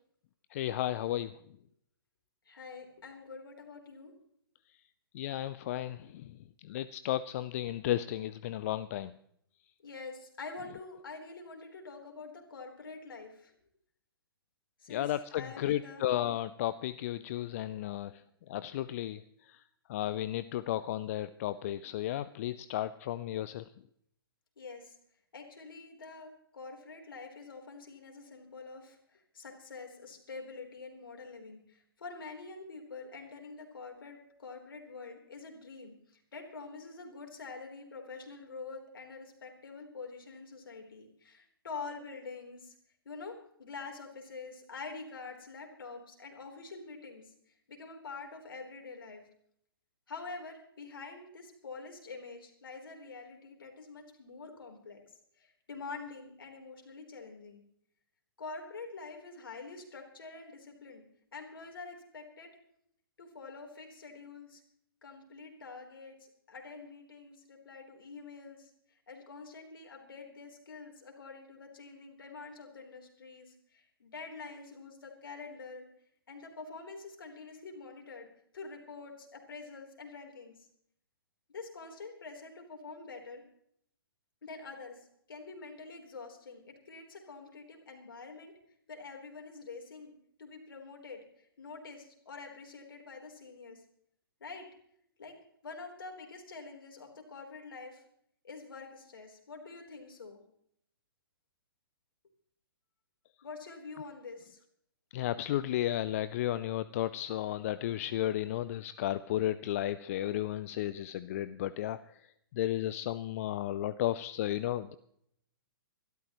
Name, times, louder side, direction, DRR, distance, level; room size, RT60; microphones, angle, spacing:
voice 1, 0.5-1.3 5.1-6.3 6.6-9.1 14.9-18.1 18.5-19.2 19.5-19.6 19.9-23.6 105.1-112.0 112.5-114.9, left 13 dB, 40° left, 14 dB, 0.5 m, -33 dB
voice 2, 2.5-4.1 9.8-13.5 14.8-16.0 24.6-25.0 25.3-42.8 43.1-47.3 47.7-49.2 50.1-55.0 55.4-57.6 58.4-61.0 61.3-62.5 63.2-64.6 65.0-66.2 66.5-68.7 69.1-75.9 76.3-78.3 78.5-80.6 81.5-83.4 84.4-88.5 88.9-90.1 90.4-93.8 94.4-94.7 95.2-95.3 95.6-98.0 98.4-100.4 103.4-104.6, left 4 dB, 65° left, 3 dB, 3.7 m, -46 dB
25.0 x 13.0 x 3.1 m, 0.70 s
figure-of-eight pair, 125°, 12 cm